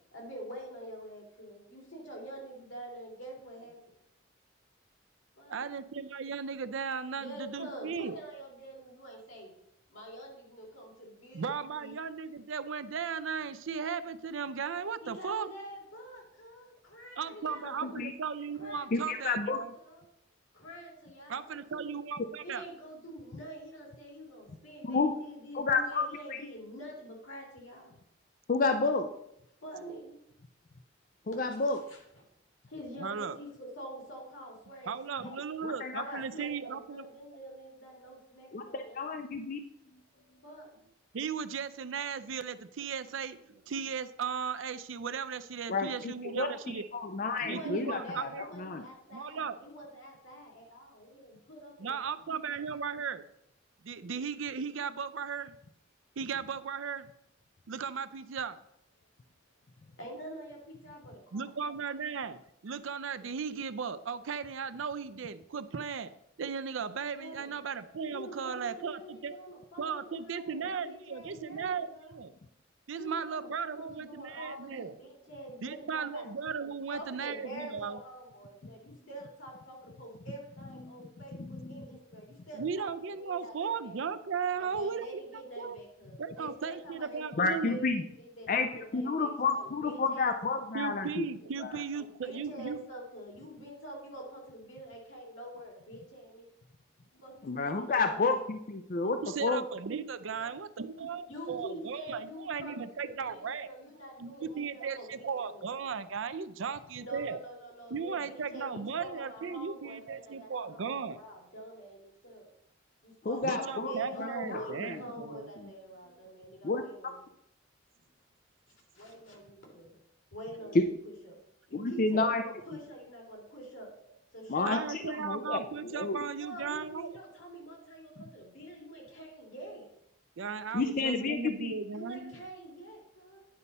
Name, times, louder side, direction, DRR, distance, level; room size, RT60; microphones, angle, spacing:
voice 1, 0.1-3.8 5.4-5.8 7.2-9.5 9.9-11.9 15.0-18.0 18.5-20.0 20.5-21.9 22.4-28.0 29.6-30.2 31.4-31.6 31.9-32.0 32.7-35.3 35.9-39.1 40.4-40.7 47.4-52.3 60.0-61.5 67.1-67.5 68.1-72.2 73.0-76.2 76.9-82.9 83.2-84.2 84.6-90.9 91.9-96.5 97.2-98.4 100.3-100.5 101.3-105.7 107.0-112.5 113.0-117.2 118.9-120.0 120.3-121.4 121.7-123.9 124.3-124.9 126.4-129.9 131.9-133.5, right 1 dB, 85° left, -2 dB, 3.0 m, -46 dB
voice 2, 5.5-8.2 11.3-15.5 17.2-19.7 21.3-22.6 33.0-33.4 34.9-37.0 41.1-46.8 47.5-48.5 49.1-49.6 51.8-53.2 53.8-55.5 56.2-57.1 57.7-58.6 61.3-66.1 66.4-69.4 69.8-72.3 72.9-75.0 75.6-78.0 82.6-85.8 86.2-87.8 90.7-92.8 99.0-103.7 104.2-107.4 107.9-111.2 113.4-115.5 124.6-127.2 130.4-132.4, right 6 dB, 80° right, 12 dB, 0.5 m, -36 dB
voice 3, 18.9-19.6 24.8-25.1 25.5-26.4 28.5-29.1 31.3-31.8 35.6-36.2 38.5-39.6 45.7-48.8 80.8-80.9 81.4-81.9 87.4-88.1 88.5-91.2 91.6-91.7 97.4-99.6 113.2-113.9 114.5-115.0 116.6-116.8 120.7-120.8 121.7-122.4 124.5-126.2 130.7-131.7, left 3 dB, 45° left, 7 dB, 0.4 m, -30 dB
9.8 x 4.1 x 5.4 m, 0.77 s
head